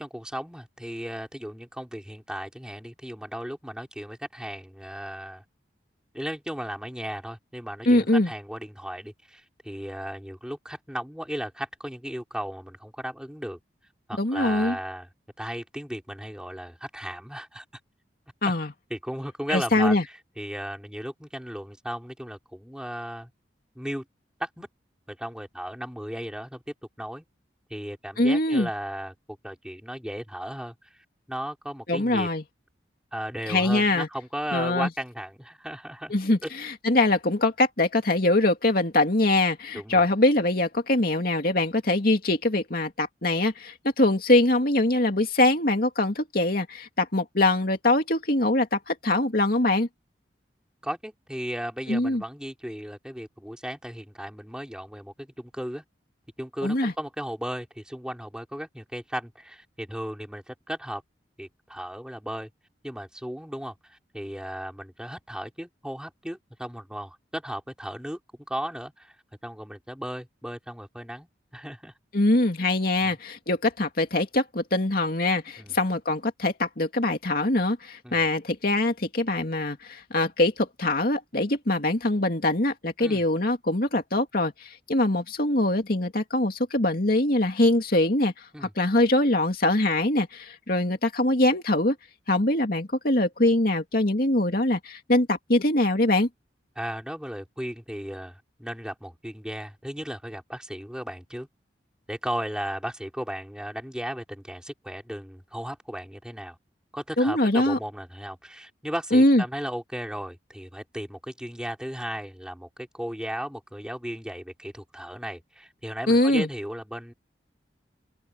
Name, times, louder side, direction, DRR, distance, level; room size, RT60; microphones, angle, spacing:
voice 1, 0.0-5.4 6.1-13.6 14.1-15.1 15.4-17.6 18.9-20.0 20.4-23.3 23.7-24.1 24.4-24.7 25.1-26.6 27.0-27.2 27.7-32.3 33.1-36.1 36.4-36.5 39.7-40.0 50.8-55.8 56.4-61.0 61.4-62.5 62.8-69.2 69.4-71.9 73.0-73.2 75.6-75.8 78.0-78.2 83.0-83.2 88.5-88.7 96.8-101.5 102.1-106.6 106.9-117.1, equal, 5° right, 5.6 m, -35 dB
voice 2, 7.9-8.3 14.2-14.8 18.4-18.7 19.5-20.0 28.2-28.7 31.9-32.4 33.5-34.1 34.5-34.9 36.1-49.9 51.9-52.2 56.6-56.9 72.1-91.9 92.3-96.3 107.2-107.8 109.1-109.4 116.1-116.5, left 2 dB, 55° left, 2.6 m, -23 dB
open air
head